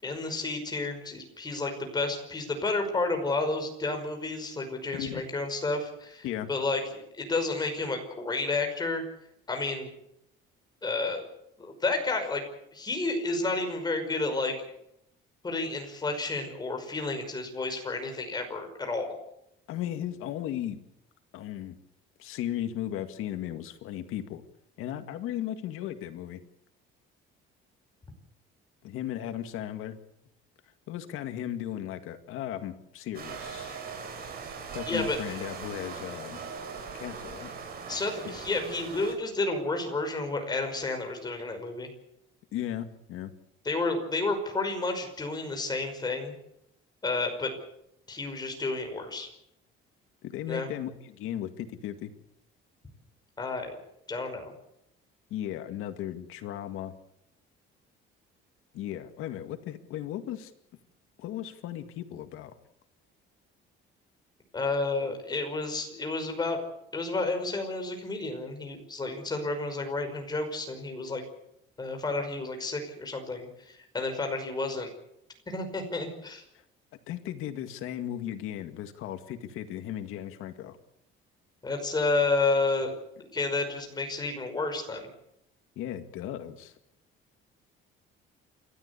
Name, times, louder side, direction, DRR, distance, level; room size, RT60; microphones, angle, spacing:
voice 1, 0.0-9.0 9.5-9.9 10.8-11.2 11.6-12.4 12.7-14.6 15.4-19.2 34.9-35.2 37.9-41.9 43.7-46.3 47.0-47.5 48.1-49.3 50.5-50.7 53.4-53.7 54.1-54.5 64.5-66.6 66.9-71.2 71.8-74.9 75.5-76.4 81.6-82.9 83.3-85.0, left 3 dB, 20° left, 4 dB, 5.4 m, -31 dB
voice 2, 4.9-5.3 6.2-6.5 19.7-20.8 21.3-21.8 22.2-24.4 24.8-26.4 28.8-30.0 30.9-33.8 34.7-36.4 36.9-37.5 38.2-38.4 42.5-43.3 50.2-52.1 55.3-56.9 58.7-60.5 61.2-62.5 77.1-80.8 85.8-86.7, left 11 dB, 80° left, 8 dB, 2.0 m, -36 dB
sound 1, 33.1-39.2, right 5 dB, 45° right, 6.1 m, -40 dB
29.0 x 13.0 x 8.3 m, 0.79 s
cardioid pair, 155°, 21 cm